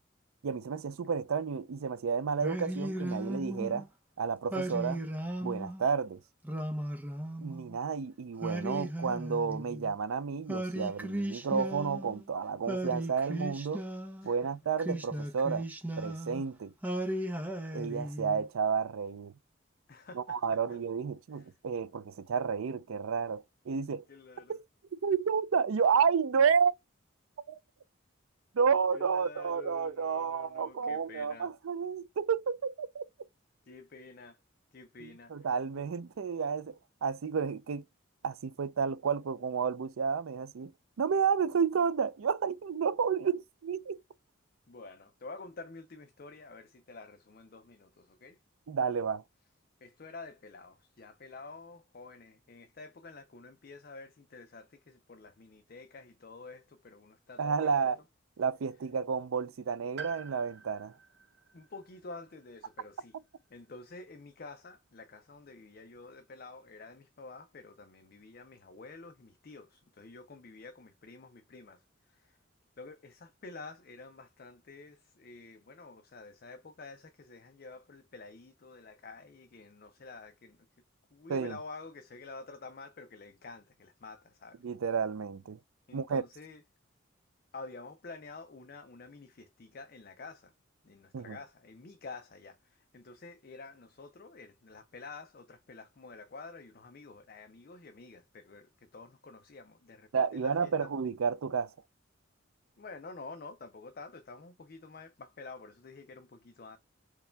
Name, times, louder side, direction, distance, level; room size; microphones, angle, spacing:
voice 1, 0.4-3.9 4.2-5.0 5.4-6.2 7.4-13.8 14.2-15.7 16.0-16.7 17.7-19.3 20.1-24.0 24.5-24.6 24.9-26.7 27.5-27.6 28.5-33.0 35.0-36.8 37.0-37.8 38.2-40.7 41.0-44.0 48.7-49.2 57.4-58.0 58.4-60.9 81.3-81.6 84.6-85.6 85.9-86.2 91.1-91.4 100.1-101.7, right 6 dB, 90° right, 0.4 m, -31 dB
Singing, 2.4-3.9 4.5-5.8 6.4-7.8 8.4-9.9 10.5-12.3 12.7-14.3 14.8-16.4 16.8-18.4, right 1 dB, 10° right, 0.6 m, -36 dB
voice 2, 19.9-20.4 20.7-20.8 21.3-21.5 24.1-24.6 28.9-31.5 33.7-34.4 34.7-35.5 35.7-35.8 44.7-48.4 49.8-57.9 61.5-63.1 63.5-72.4 72.8-80.6 81.1-84.6 85.9-86.6 87.5-90.5 90.8-100.9 102.8-106.8, left 3 dB, 45° left, 0.5 m, -49 dB
Piano, 60.0-64.1 65.4-65.5, right 5 dB, 50° right, 0.9 m, -50 dB
4.6 x 2.2 x 3.2 m
head